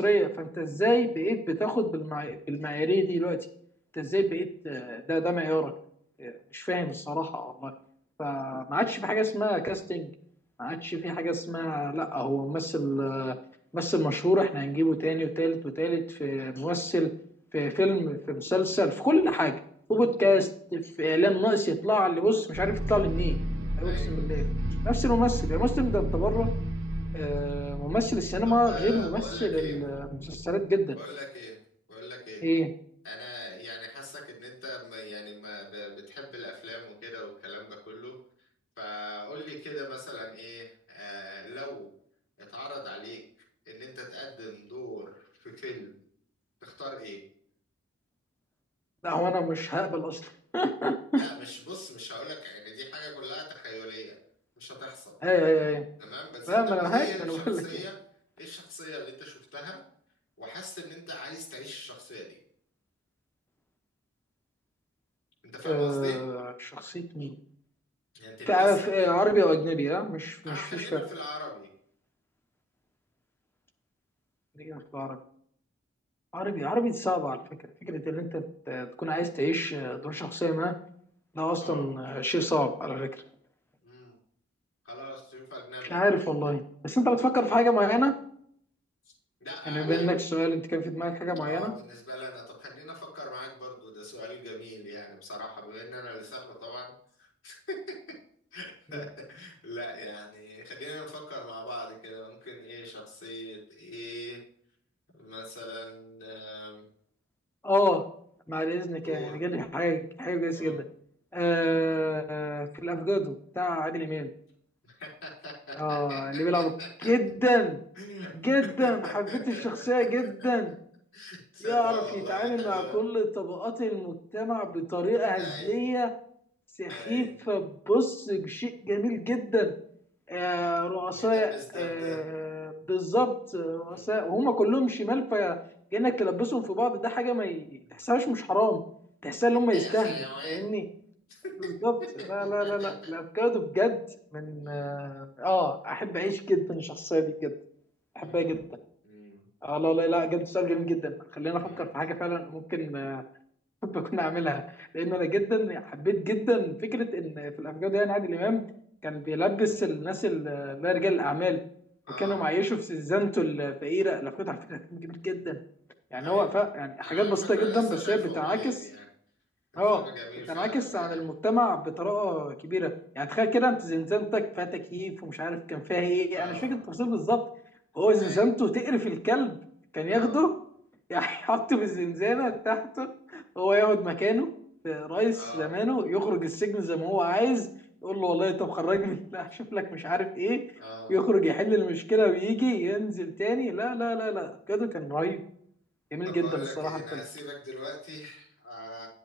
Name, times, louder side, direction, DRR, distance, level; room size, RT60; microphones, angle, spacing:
voice 1, 0.0-3.5 3.9-5.7 6.2-7.7 8.2-10.1 10.6-13.4 13.7-17.1 17.5-19.5 19.9-23.4 23.8-24.4 24.8-26.5 27.1-30.9 32.4-32.7 49.0-51.2 55.2-55.8 56.5-57.8 65.6-67.3 68.5-71.0 74.6-75.2 76.3-77.4 77.8-80.7 81.3-83.2 85.9-88.1 89.7-91.7 98.9-99.0 107.6-108.0 108.5-110.8 111.3-114.3 115.8-116.7 117.0-117.8 118.3-120.7 121.6-126.1 126.8-129.7 130.3-135.6 135.9-138.8 139.2-140.2 140.4-140.8 141.6-142.0 142.3-144.0 144.3-147.5 148.1-148.6 149.6-153.2 153.8-158.6 159.0-161.6 162.2-165.6 166.1-168.7 169.8-170.0 170.5-177.4 177.9-179.6 179.9-180.5 181.1-184.5 184.8-187.7 188.0-190.6 191.1-195.4 196.1-197.2, equal, 10° left, 7 dB, 0.9 m, -27 dB
sound 1, 22.5-30.4, equal, 75° right, 1.3 m, -32 dB
voice 2, 23.8-24.4 28.4-29.8 30.9-31.6 31.9-32.4 33.0-38.1 38.8-41.9 42.4-43.2 43.6-45.9 46.6-47.2 51.2-54.1 54.6-55.1 56.0-57.9 58.4-59.8 60.4-62.4 65.4-66.2 68.1-69.1 70.4-71.7 81.6-81.9 83.8-84.1 84.8-86.0 89.4-90.1 91.4-96.9 97.2-97.8 98.5-104.4 105.1-106.9 109.0-109.4 110.5-110.8 114.8-117.1 118.0-118.3 118.8-120.5 121.1-123.0 125.3-125.8 126.9-127.4 131.1-132.2 133.9-134.2 139.7-140.7 141.3-141.4 142.2-143.1 144.6-145.0 148.2-148.5 149.0-149.4 151.6-151.9 162.1-162.5 166.2-166.7 167.0-169.0 169.7-171.2 176.3-176.8 178.2-178.5 180.1-180.4 185.3-185.7 190.8-191.2 196.2-199.1, left 1 dB, 75° left, -4 dB, 4.7 m, -40 dB
11.0 x 8.0 x 3.1 m, 0.62 s
head